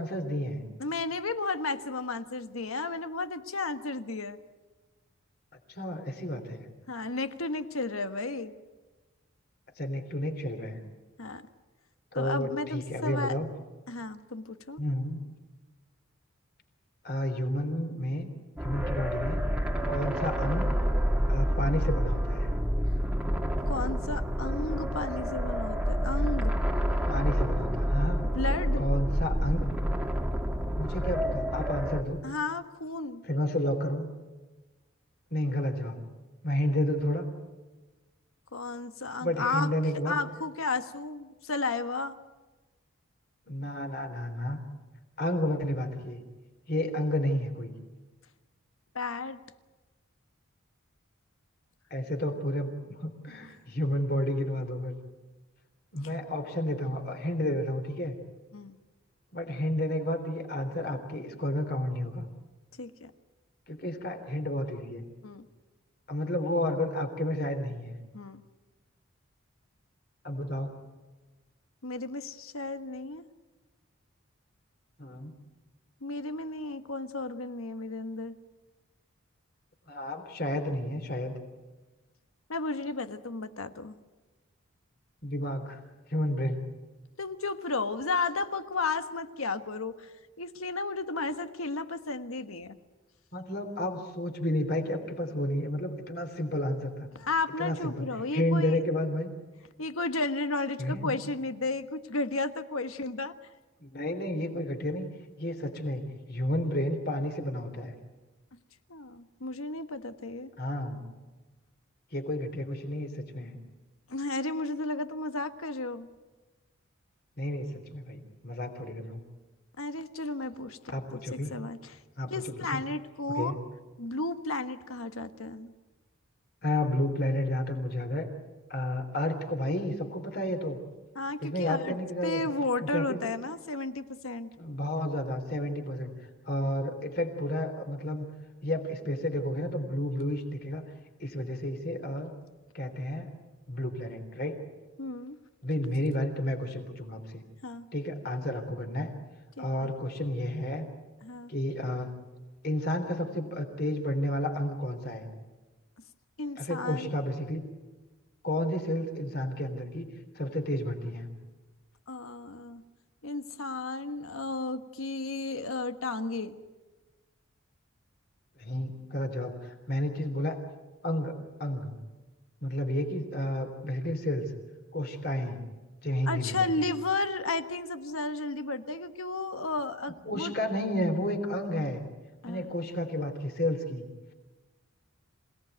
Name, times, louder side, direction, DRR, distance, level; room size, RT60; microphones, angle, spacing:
voice 1, 0.0-0.6 5.7-6.7 9.8-10.8 12.1-13.5 14.8-15.2 17.0-18.3 18.6-19.4 19.9-20.7 21.3-22.5 27.1-28.3 28.8-29.7 30.8-32.2 33.2-34.1 35.3-36.0 36.4-37.3 39.2-40.2 43.5-44.6 45.2-46.2 46.7-47.7 51.9-54.9 55.9-58.1 59.3-62.3 63.7-65.0 66.1-68.0 70.2-70.7 75.0-75.3 79.9-81.4 85.2-85.8 86.1-86.6 93.3-97.1 97.6-98.0 98.3-99.3 100.8-101.2 103.8-105.1 105.4-106.0 106.3-107.9 110.6-111.0 112.1-113.6 117.4-119.2 120.9-121.5 122.2-122.8 123.3-123.6 126.6-128.3 128.7-130.8 131.4-132.4 132.8-133.2 134.6-136.1 136.5-138.3 138.6-140.8 141.2-142.3 142.7-143.3 143.7-144.6 145.6-147.4 147.9-149.1 149.6-150.9 151.5-152.1 152.6-155.3 156.6-157.6 158.4-160.1 160.4-161.3 168.6-170.6 171.0-171.9 172.6-174.4 174.9-175.6 176.0-176.9 180.3-182.0 182.4-184.0, left 1 dB, 50° left, 5 dB, 3.6 m, -31 dB
voice 2, 0.8-4.4 6.9-8.5 11.2-11.4 12.1-13.3 13.9-14.8 23.3-26.5 28.2-28.8 32.2-33.2 38.5-39.7 40.0-42.2 48.9-49.4 58.5-58.8 62.8-63.1 65.2-65.4 68.1-68.4 71.8-73.2 76.0-78.3 82.5-83.9 87.2-90.1 90.4-92.8 97.2-98.8 99.8-103.3 108.9-110.5 114.1-116.1 119.8-122.0 122.3-123.5 124.0-125.7 131.1-132.0 132.2-134.5 145.0-145.4 147.6-147.9 149.6-149.9 151.2-151.5 156.4-157.1 162.1-162.8 163.2-166.6 176.3-180.5 182.4-182.7, left 3 dB, 85° left, 10 dB, 1.4 m, -33 dB
sound 1, 18.6-32.0, equal, 5° right, 1.7 m, -28 dB
27.0 x 18.0 x 9.3 m, 1.2 s
head